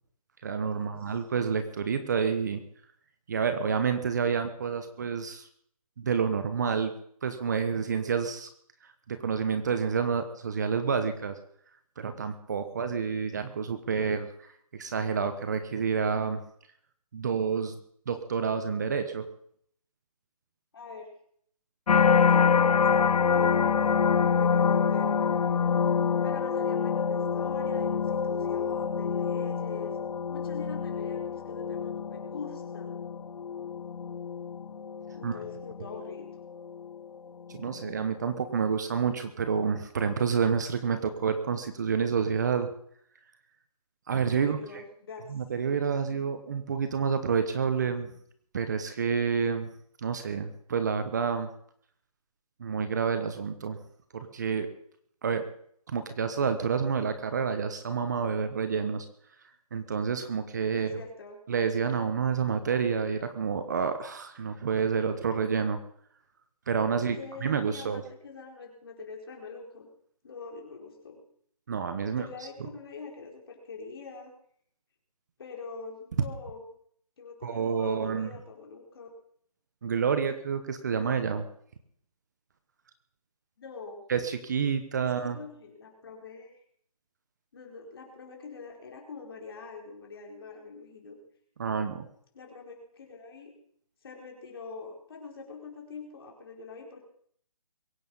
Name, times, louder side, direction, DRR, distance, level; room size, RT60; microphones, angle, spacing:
voice 1, 0.4-2.6 3.3-5.5 6.0-6.9 7.2-8.5 9.1-11.4 12.0-14.3 14.7-16.4 17.1-17.8 18.1-19.2 35.2-35.4 37.5-42.7 44.1-44.6 45.3-48.1 48.5-49.7 50.0-51.5 52.6-53.8 54.1-54.7 55.2-55.4 55.9-59.0 59.7-60.9 61.5-65.8 66.7-68.0 71.7-72.3 77.4-78.3 79.8-81.4 84.1-85.4 91.6-92.1, right 6 dB, 30° right, 9 dB, 1.1 m, -29 dB
voice 2, 20.7-21.1 22.0-25.3 26.2-29.9 30.3-32.9 35.1-36.2 44.3-45.2 60.7-61.4 66.9-69.9 70.2-71.2 72.0-74.3 75.4-76.6 77.2-79.1 83.6-84.0 85.0-86.6 87.5-91.2 92.3-93.5 94.0-97.0, left 4 dB, 40° left, 1 dB, 4.6 m, -44 dB
sound 1, 21.9-37.1 37.6-38.0, left 6 dB, 80° left, 0.5 m, -26 dB
22.5 x 8.7 x 5.5 m, 0.64 s
hypercardioid pair, 170°, 19 cm